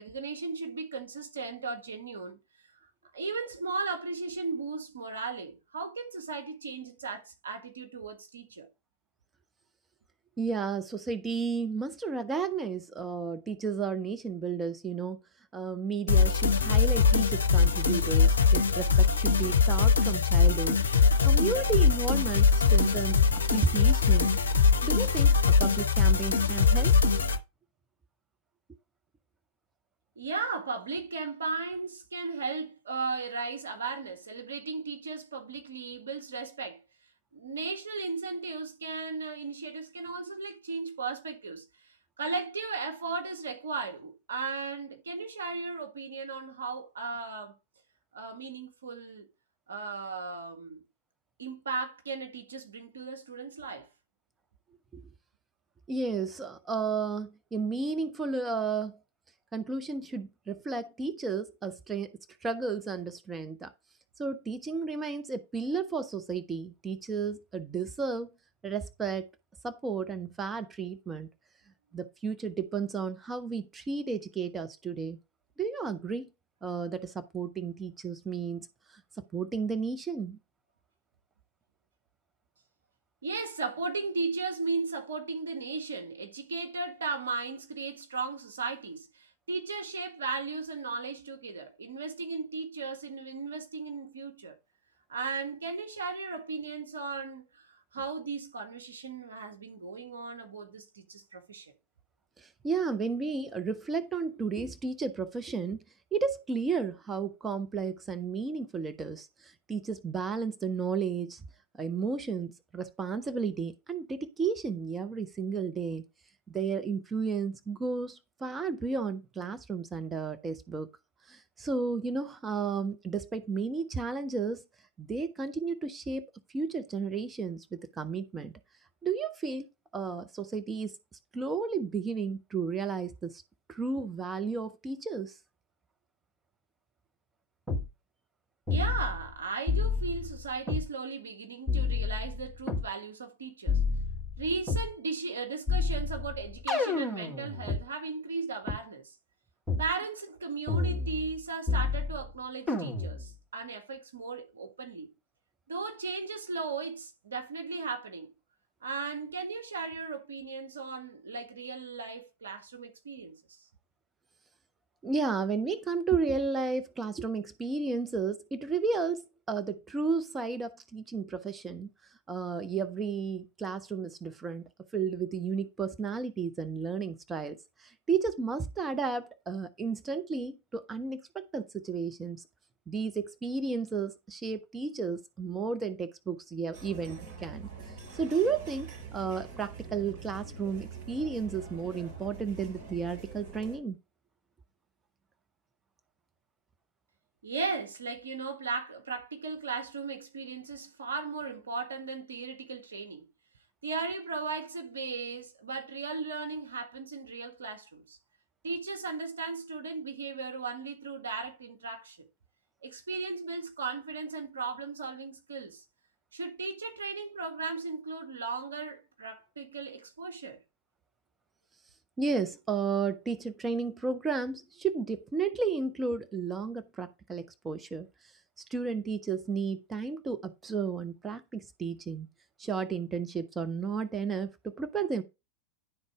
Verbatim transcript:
Recognition should be consistent or genuine. Even small appreciation boosts morale. How can society change its ats- attitude towards teacher? Yeah, society must recognize uh, teachers are nation builders, you know. Uh, media should highlight teachers' contributors. This respect should be taught from childhood. Community involvement strengthens appreciation. Do you think a public campaigns can help? Yeah, public campaigns can help uh, raise awareness. Celebrating teachers publicly builds respect. National incentives can uh, initiatives can also like change perspectives. Collective effort is required. And can you share your opinion on how uh, uh, meaningful um, impact can a teachers bring to the student's life? Yes, uh, a meaningful uh, conclusion should reflect teachers' uh, stra- struggles and strength. So, teaching remains a pillar for society. Teachers uh, deserve respect, support, and fair treatment. The future depends on how we treat educators today. Do you agree uh, that supporting teachers means supporting the nation? Yes, supporting teachers means supporting the nation. Educated uh, minds create strong societies. Teachers shape values and knowledge together. Investing in teachers in investing in future. And can you share your opinions on how this conversation has been going on about this teacher's profession? Yeah, when we reflect on today's teacher profession, it is clear how complex and meaningful it is. Teachers balance the knowledge, emotions, responsibility, and dedication every single day. Their influence goes far beyond classrooms and a textbook. So, you know, um, despite many challenges, they continue to shape future generations with commitment. Do you feel uh, society is slowly beginning to realize the true value of teachers? Yeah, I do feel society is slowly beginning to realize the truth values of teachers. Recent dis- uh, discussions about education and mental health have increased awareness. Parents and communities have started to acknowledge teachers and ethics more openly. Though change is slow, it's definitely happening. And can you share your opinions on like real life classroom experiences? Yeah, when we come to real life classroom experiences, it reveals uh, the true side of the teaching profession. Uh, every classroom is different, uh, filled with unique personalities and learning styles. Teachers must adapt uh, instantly to unexpected situations. These experiences shape teachers more than textbooks e- even can. So, do you think uh, practical classroom experience is more important than the theoretical training? Yes, like you know, plac- practical classroom experience is far more important than theoretical training. Theory provides a base, but real learning happens in real classrooms. Teachers understand student behavior only through direct interaction. Experience builds confidence and problem solving skills. Should teacher training programs include longer practical exposure? Yes, uh, teacher training programs should definitely include longer practical exposure. Student teachers need time to observe and practice teaching. Short internships are not enough to prepare them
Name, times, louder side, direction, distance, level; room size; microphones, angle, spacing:
voice 1, 0.0-2.4 3.1-8.7 30.2-36.8 37.3-41.9 42.2-47.6 48.1-49.3 49.7-50.8 51.4-53.9 83.2-94.6 95.1-101.7 138.7-143.8 144.4-149.1 149.8-155.1 155.7-158.3 158.8-163.6 197.4-203.3 203.8-208.2 208.6-212.3 212.8-215.8 216.3-220.6, right 4 dB, 70° right, 1.3 m, -36 dB
voice 2, 10.4-15.2 15.5-20.8 21.2-23.2 23.5-24.4 24.8-26.9 54.9-55.0 55.9-59.0 59.5-62.1 62.4-63.7 64.2-68.3 68.6-69.3 69.6-71.3 71.9-75.2 75.6-76.3 76.6-79.0 79.3-80.4 102.4-105.8 106.1-111.4 111.8-116.0 116.5-120.9 121.3-124.6 125.0-128.5 129.0-131.0 131.3-133.4 133.7-135.4 165.0-171.9 172.3-174.6 174.9-182.4 182.9-187.7 188.1-194.0 222.2-228.1 228.7-232.3 232.6-235.2, right 5 dB, 20° right, 0.7 m, -33 dB
sound 1, 16.1-27.4, left 5 dB, 70° left, 0.6 m, -22 dB
sound 2, 137.7-137.9 138.7-139.3 139.7-140.9 141.7-142.9 143.7-144.9 145.7-147.8 148.7-148.8 149.7-149.9 150.7-151.4 151.7-152.3 152.7-153.3, left 4 dB, ahead, 2.6 m, -30 dB
sound 3, 186.7-193.8, right 5 dB, 50° right, 5.5 m, -45 dB
11.0 x 4.0 x 4.8 m
figure-of-eight pair, 90°, 0 cm